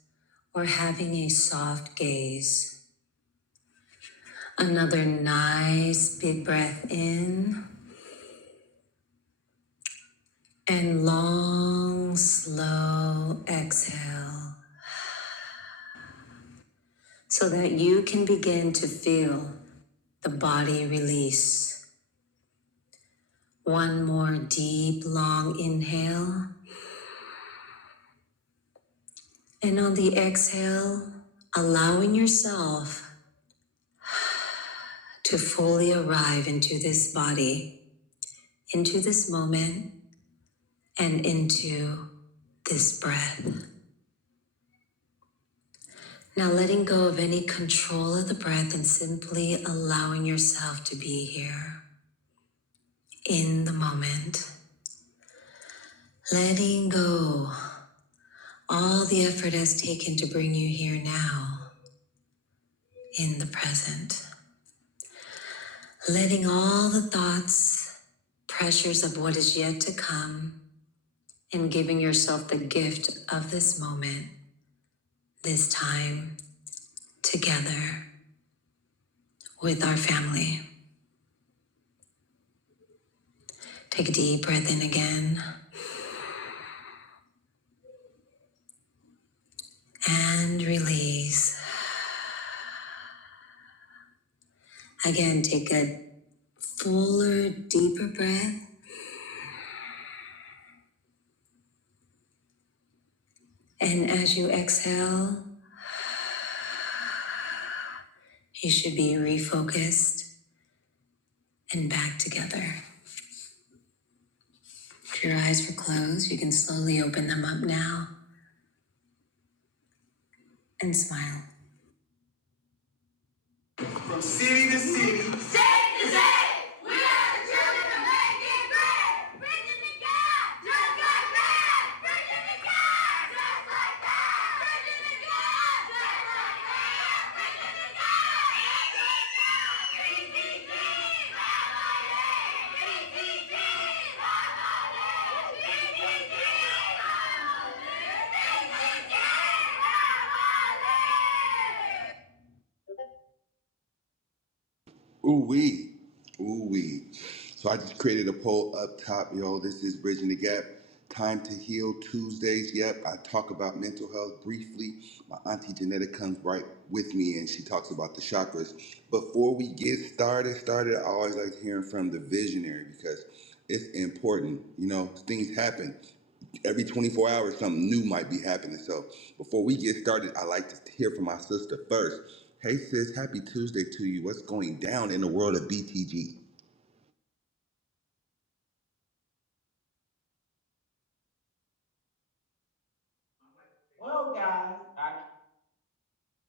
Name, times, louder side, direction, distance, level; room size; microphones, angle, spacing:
voice 1, 0.5-2.7 4.0-8.5 10.7-16.6 17.3-19.6 20.2-21.8 23.7-27.9 29.6-31.2 31.5-33.1 34.0-37.6 38.7-39.9 41.0-42.1 42.6-43.7 45.9-51.8 53.2-54.6 55.3-55.9 56.2-57.8 58.3-61.7 63.0-64.4 65.1-68.0 68.5-70.5 71.5-74.3 75.4-76.3 77.2-78.0 79.6-80.6 83.6-87.2 87.8-88.0 90.0-94.0 94.7-95.9 96.6-98.6 98.8-100.7 103.8-105.4 105.7-108.0 108.5-110.2 111.7-113.5 114.6-118.1 120.8-121.4 123.8-152.1 152.9-153.1, left 5 dB, 65° left, 0.6 m, -27 dB
voice 2, 155.2-155.9 156.4-160.6 161.1-176.1 176.6-186.3, right 3 dB, 30° right, 0.5 m, -30 dB
voice 3, 193.4-195.2, left 2 dB, 40° left, 6.7 m, -33 dB
13.0 x 10.5 x 6.6 m
head